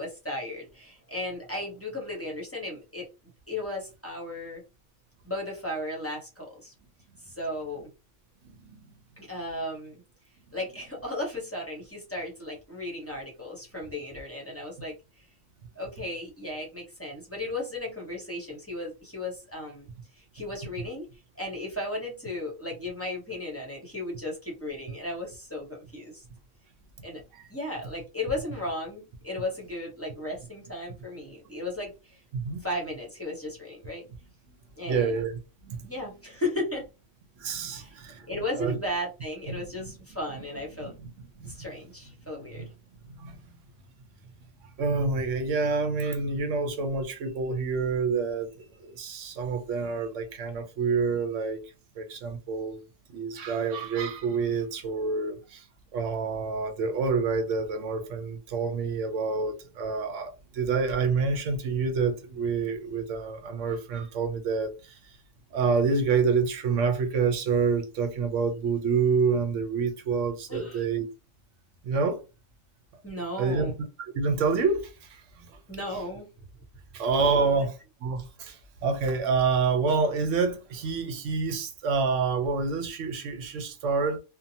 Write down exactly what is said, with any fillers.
was tired. And I do completely understand him. It it was our both of our last calls. So um like all of a sudden he starts like reading articles from the internet, and I was like, okay, yeah, it makes sense. But it wasn't a conversation. He was he was um he was reading, and if I wanted to like give my opinion on it, he would just keep reading, and I was so confused. And yeah, like it wasn't wrong. It was a good like resting time for me. It was like five minutes. He was just reading, right? Yeah, And yeah. yeah, it wasn't a Uh, bad thing. It was just fun, and I felt strange, felt weird. oh my god, yeah. I mean, you know, so much people here that some of them are like kind of weird. Like, for example, this guy of Reykjavik, or uh, the other guy that an orphan told me about. Uh, did I I mentioned to you that we with uh, another friend told me that uh, this guy that is from Africa started talking about voodoo and the rituals that they, you know, I didn't, No, I didn't tell you. no. Oh, oh, okay. Uh, well, is it he? He's uh, well, is it she? She she started.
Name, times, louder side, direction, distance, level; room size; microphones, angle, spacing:
voice 1, 0.0-3.1 3.5-4.6 5.2-6.7 7.2-7.9 9.2-10.0 10.5-15.0 15.8-19.9 20.2-21.1 21.4-26.2 27.0-27.2 27.5-32.2 32.6-34.0 34.8-35.2 35.8-36.8 37.7-37.9 38.3-40.9 41.4-42.7 70.5-70.8 73.0-73.7 75.7-76.3 77.4-77.7, left 1 dB, 15° left, 0.7 m, -35 dB
voice 2, 8.4-8.9 27.3-27.4 32.3-32.6 34.9-35.8 37.4-38.7 39.5-39.9 40.3-40.4 40.8-41.7 42.5-42.7 43.1-43.4 44.8-51.6 52.0-52.8 53.1-55.6 55.9-65.2 65.5-71.1 71.8-72.2 73.4-73.7 74.0-75.5 76.9-77.7 78.0-84.2, right 5 dB, 80° right, 1.0 m, -28 dB
2.7 x 2.2 x 2.7 m
omnidirectional pair, 1.3 m